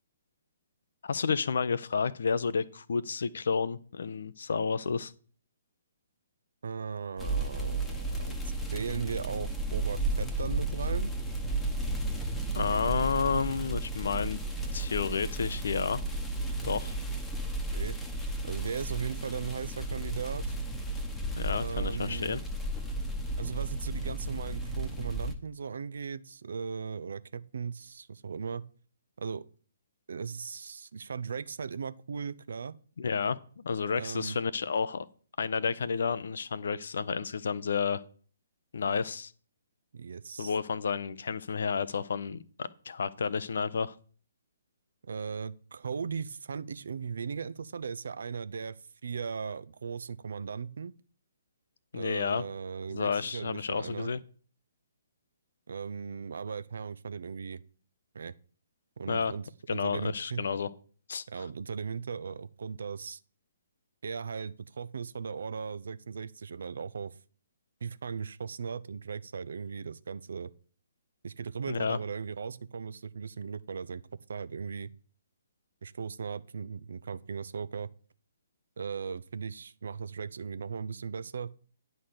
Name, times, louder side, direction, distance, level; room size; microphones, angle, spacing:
voice 1, 1.0-5.1 12.5-14.4 14.7-16.0 16.6-17.0 21.4-22.4 33.0-35.1 35.4-38.0 38.7-39.3 40.4-43.9 51.9-52.4 52.9-54.2 59.1-59.3 59.7-60.7 61.1-61.2 71.7-72.0, left 5 dB, 55° left, 0.6 m, -31 dB
voice 2, 6.6-8.4 8.7-11.1 16.6-16.7 17.7-18.0 18.4-20.6 21.5-22.4 23.4-28.6 29.2-29.5 30.1-32.7 33.9-34.4 39.9-40.5 45.0-50.9 51.9-54.1 55.7-57.6 58.1-58.3 59.0-60.4 61.3-63.2 64.0-67.1 67.8-70.5 71.2-74.0 74.3-74.9 75.8-77.9 78.8-81.5, right 6 dB, 55° right, 0.5 m, -37 dB
sound 1, 7.2-25.3, right 2 dB, 10° left, 1.1 m, -33 dB
10.0 x 4.1 x 6.7 m
figure-of-eight pair, 130°, 0 cm